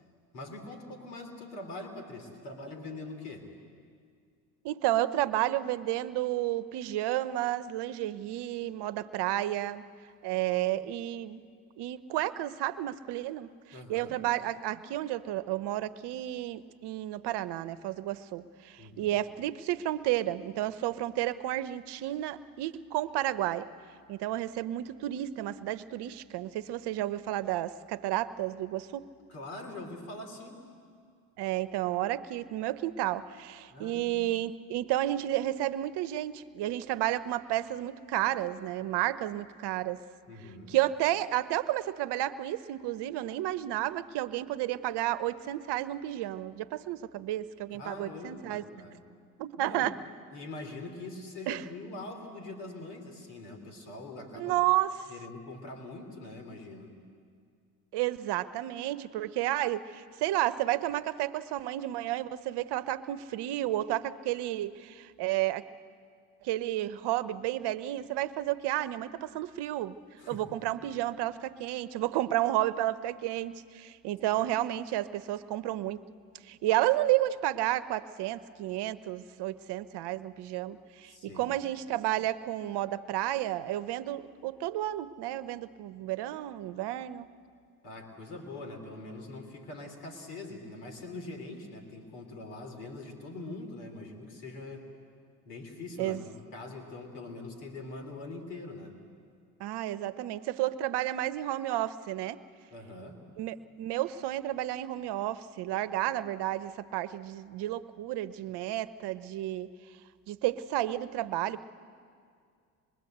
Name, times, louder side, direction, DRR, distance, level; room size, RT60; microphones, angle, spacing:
voice 1, 0.3-3.5 13.7-14.2 18.8-19.1 29.3-30.7 33.7-34.1 40.3-40.7 47.7-49.0 49.6-49.9 50.3-54.6 55.1-56.9 70.2-70.4 81.1-81.5 87.8-94.9 95.4-99.0 102.7-103.2, left 2 dB, 85° left, 5 dB, 3.5 m, -43 dB
voice 2, 4.6-9.8 10.2-11.4 11.8-23.7 24.1-29.1 31.4-40.0 40.7-48.6 49.4-50.0 51.5-51.6 54.4-55.1 57.9-65.6 66.4-69.9 70.3-76.0 76.4-87.3 96.0-96.2 99.6-102.4 103.4-109.7 110.3-111.6, right 14 dB, 60° right, 15 dB, 0.9 m, -31 dB
25.0 x 22.0 x 8.0 m, 2.2 s
hypercardioid pair, 70°, 45 cm